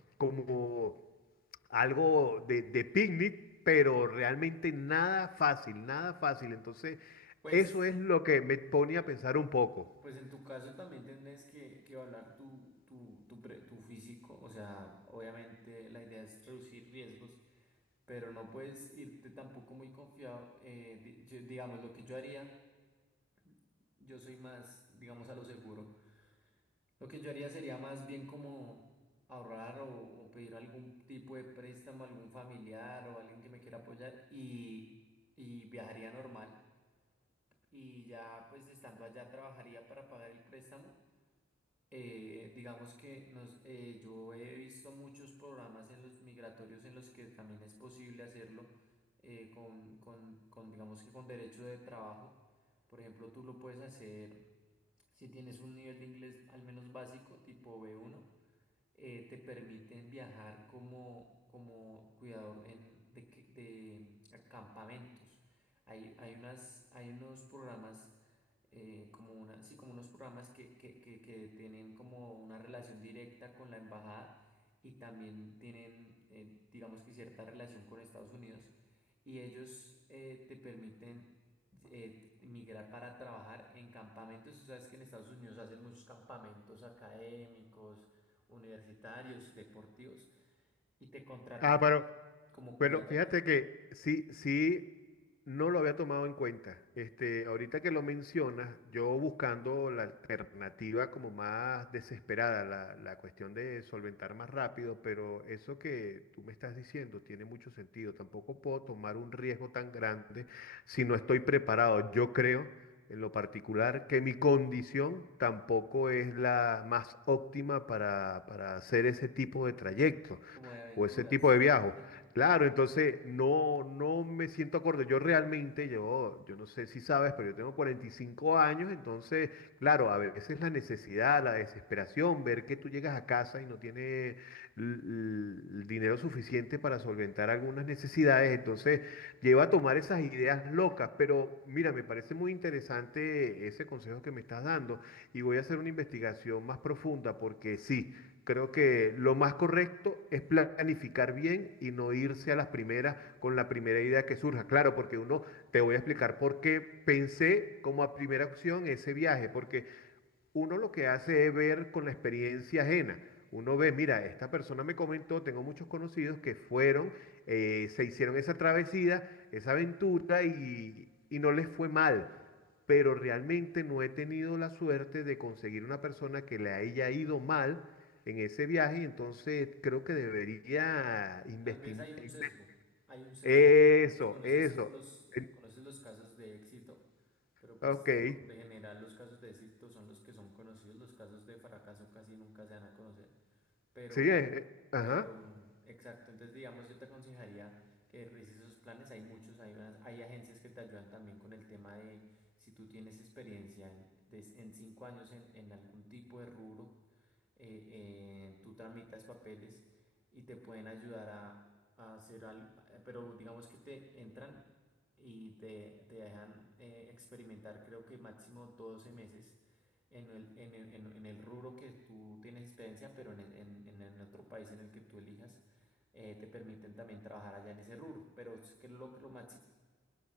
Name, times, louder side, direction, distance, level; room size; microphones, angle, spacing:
voice 1, 0.2-1.0 1.7-3.4 3.7-7.3 7.5-9.9 91.6-92.0 92.8-93.7 94.0-94.8 95.5-112.7 113.1-120.6 121.0-160.0 160.5-163.2 163.5-171.1 171.3-172.3 172.9-177.8 178.3-182.0 183.4-184.9 185.3-185.4 187.8-188.3 194.2-194.6 194.9-195.3, left 5 dB, 45° left, 0.5 m, -32 dB
voice 2, 7.4-7.8 8.7-9.1 10.0-17.8 18.1-22.5 23.4-23.6 24.0-26.6 27.0-28.8 29.3-34.9 35.4-36.6 37.7-40.9 41.9-48.9 49.2-52.3 52.9-54.5 55.1-58.2 59.0-68.4 68.7-81.2 81.7-90.7 91.0-91.8 92.5-93.2 120.6-121.4 122.0-122.2 181.6-182.7 183.1-183.6 184.3-185.2 185.6-187.0 187.6-188.0 188.4-193.6 193.9-194.3 195.0-210.1 210.3-211.6 212.0-214.6 215.2-229.6, equal, 5° right, 1.4 m, -51 dB
21.0 x 20.0 x 6.3 m
head